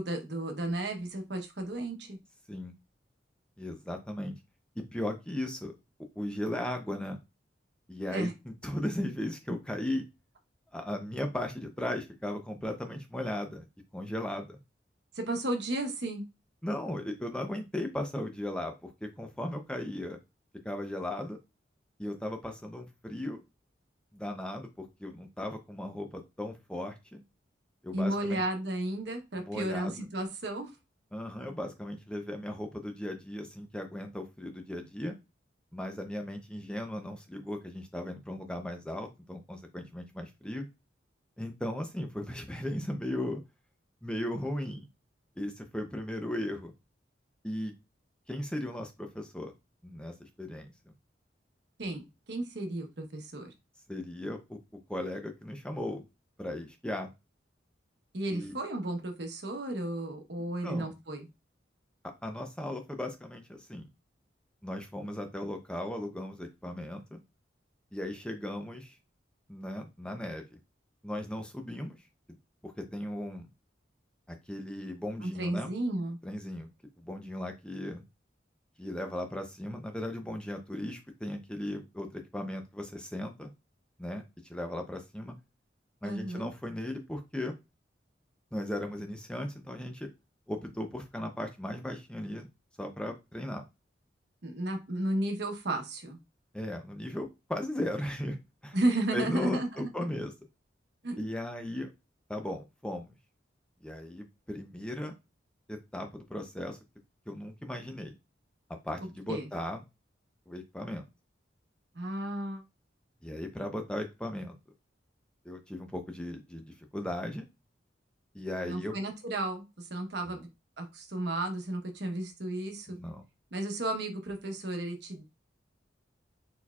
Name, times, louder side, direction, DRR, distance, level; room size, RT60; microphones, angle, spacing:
voice 1, 0.0-2.2 8.1-8.3 15.1-16.2 27.9-30.7 51.8-52.0 52.3-53.5 58.1-61.3 75.2-76.2 86.0-86.5 94.4-96.2 98.7-99.9 101.0-101.2 109.3-109.5 111.9-112.6 118.6-120.5 120.8-123.0 123.5-125.2, right 1 dB, 65° right, 4 dB, 1.0 m, -33 dB
voice 2, 3.6-4.4 4.8-5.7 6.2-7.2 7.9-10.0 10.7-13.6 13.9-14.6 16.6-20.2 20.6-21.4 22.0-23.4 24.1-27.2 27.8-28.4 29.4-30.0 31.1-35.1 35.7-40.7 41.4-43.4 44.0-44.9 45.4-46.7 47.4-47.7 48.3-49.5 49.8-50.7 53.9-54.6 54.9-56.0 56.4-57.1 58.3-58.5 60.4-60.9 62.2-63.9 64.6-67.2 67.9-69.0 69.5-70.6 71.0-72.0 72.6-73.5 74.3-75.7 76.2-76.7 77.0-78.0 78.8-83.5 84.0-85.3 86.0-87.5 88.5-90.1 90.5-92.5 92.8-93.6 96.5-98.4 98.6-98.8 99.1-100.3 101.2-101.9 102.3-103.1 103.8-105.1 105.7-106.8 107.3-108.2 108.8-109.8 110.5-111.0 113.2-114.6 115.4-117.5 118.3-118.9 120.3-120.4 122.9-123.2, left 1 dB, 5° left, 4 dB, 0.5 m, -37 dB
4.4 x 4.2 x 2.3 m, 0.24 s
head